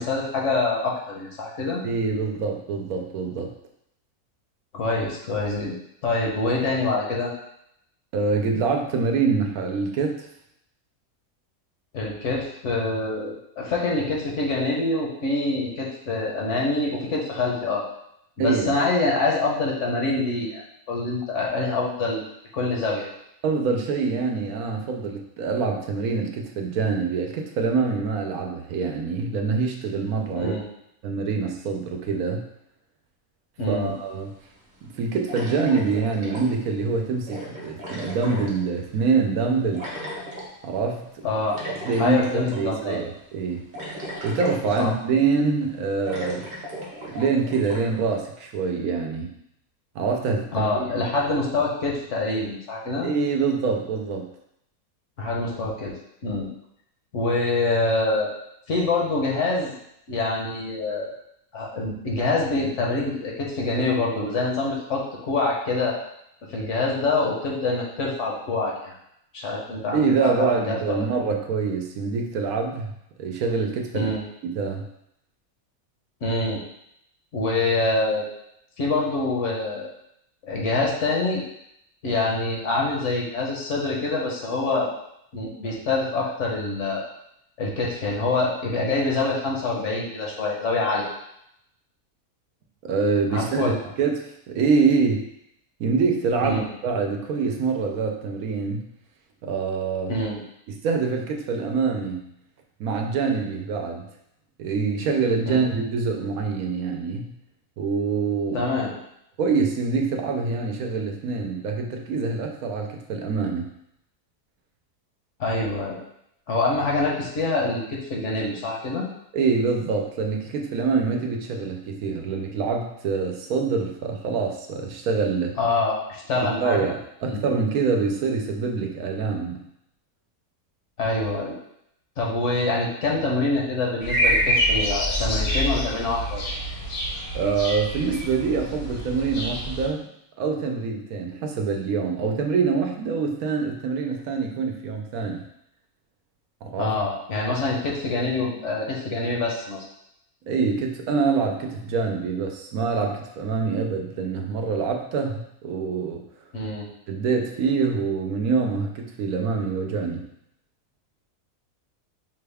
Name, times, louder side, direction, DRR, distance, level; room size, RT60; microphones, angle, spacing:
voice 1, 0.0-1.8 4.7-5.7 6.0-7.3 11.9-17.9 18.4-20.6 20.9-22.3 22.5-23.1 30.3-30.6 33.6-33.9 41.2-41.6 42.0-43.0 44.8-44.9 50.5-53.1 55.2-55.9 56.2-56.5 57.1-58.3 58.7-59.7 60.1-61.1 61.5-66.0 66.5-68.9 69.3-71.0 73.9-74.2 76.2-76.6 77.3-78.3 78.8-79.9 80.4-81.4 82.0-84.9 85.3-87.0 87.6-91.1 93.3-93.8 96.4-96.7 100.1-100.4 105.5-105.7 108.5-108.9 115.4-116.0 116.5-119.1 125.6-126.8 127.2-127.4 131.0-131.5 132.2-136.4 146.8-149.8 156.5-156.9, left 3 dB, 60° left, -2 dB, 1.1 m, -25 dB
voice 2, 1.8-3.5 8.1-10.3 18.4-18.7 23.4-30.6 31.0-32.5 33.7-34.3 34.8-39.9 40.6-41.0 41.8-43.6 44.2-46.5 47.0-49.3 50.0-50.9 53.0-54.3 69.9-72.9 73.2-74.1 74.4-74.8 92.8-93.7 94.0-95.3 95.8-98.9 99.4-100.1 100.7-102.3 102.8-104.0 104.6-107.3 107.8-108.7 109.4-113.7 119.3-125.6 126.6-126.9 127.2-129.6 137.3-140.1 140.4-145.4 146.6-147.0 150.5-156.2 157.1-160.2, right 5 dB, 80° right, 2 dB, 1.1 m, -25 dB
sound 1, 33.9-34.0 35.3-36.8 37.3-39.0 39.7-40.5 41.5-42.8 43.1-43.2 43.7-45.2 45.6-45.7 46.1-47.9, equal, 40° right, 0.9 m, -36 dB
sound 2, 134.0-139.9, equal, 75° left, 1.6 m, -26 dB
5.5 x 2.3 x 3.4 m, 0.77 s
omnidirectional pair, 1.5 m